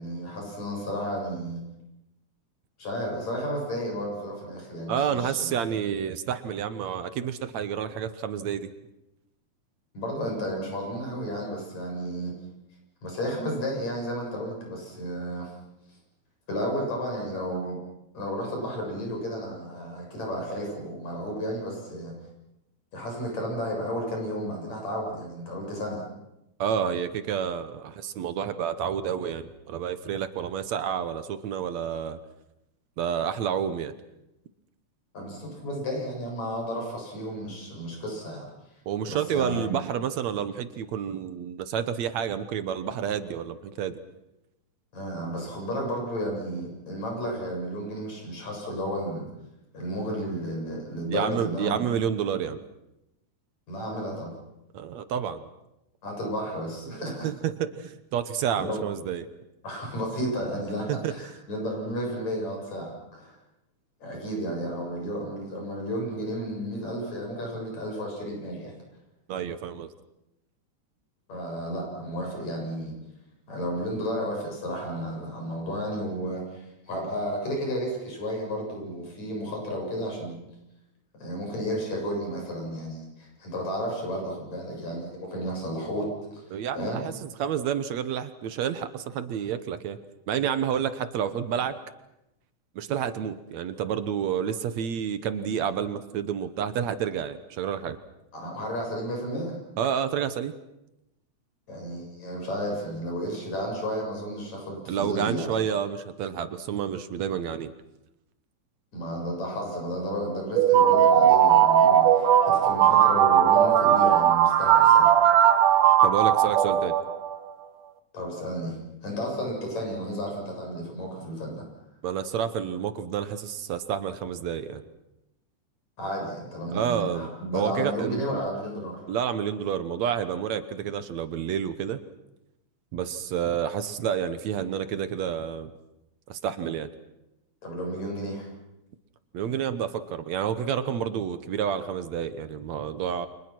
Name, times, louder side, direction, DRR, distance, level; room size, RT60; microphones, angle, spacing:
voice 1, 0.0-1.6 2.8-5.5 9.9-12.3 13.0-15.5 16.5-17.8 18.1-22.1 22.9-26.1 35.1-38.5 39.1-39.8 44.9-49.3 49.7-51.8 53.7-54.3 56.0-57.3 58.6-58.8 59.6-63.3 64.0-68.8 71.3-73.0 73.5-80.4 81.2-86.5 86.8-87.0 98.3-99.6 101.7-105.5 108.9-115.2 118.1-121.7 126.0-129.0 137.6-138.5, equal, 65° left, 0 dB, 8.7 m, -32 dB
voice 2, 4.9-8.7 26.6-32.2 33.0-33.9 38.9-44.0 51.1-52.6 54.7-55.5 56.9-59.3 60.9-61.1 69.3-69.9 86.5-90.0 90.3-91.8 92.8-98.0 99.8-100.5 104.9-107.7 116.0-117.0 122.0-124.8 126.7-128.4 129.1-132.0 132.9-135.7 136.3-136.9 139.3-143.3, right 8 dB, 70° right, 11 dB, 2.2 m, -29 dB
sound 1, 110.6-117.4, right 10 dB, 85° right, 2.7 m, -18 dB
30.0 x 25.0 x 6.1 m, 0.89 s
omnidirectional pair, 3.5 m